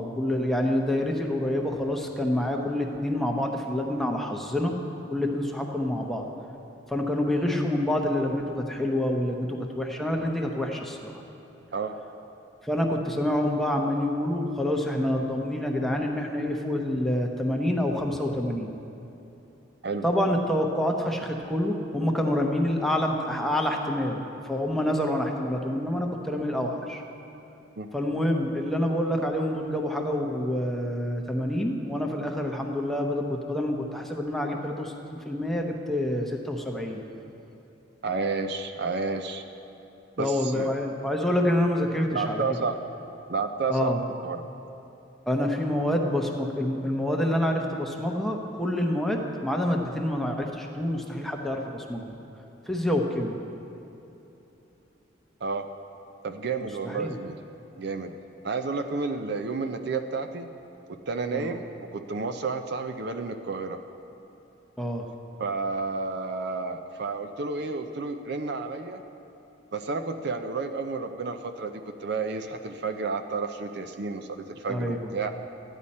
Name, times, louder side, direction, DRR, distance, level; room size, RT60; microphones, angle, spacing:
voice 1, 0.0-4.7 5.1-6.3 6.9-11.2 12.6-18.7 20.0-27.0 27.9-37.0 40.2-42.4 43.7-44.0 45.3-52.2 52.7-53.4 56.8-57.1 61.3-61.5 64.8-65.1 74.7-75.1, left 1 dB, ahead, 1 dB, 0.9 m, -27 dB
voice 2, 38.0-39.4 40.2-40.7 42.1-42.7 43.3-43.9 44.2-44.4 55.4-55.7 56.2-57.4 57.8-58.1 58.4-60.5 60.9-63.8 65.4-69.0 69.7-75.3, right 4 dB, 60° right, 6 dB, 0.5 m, -31 dB
13.5 x 10.0 x 4.2 m, 3.0 s
head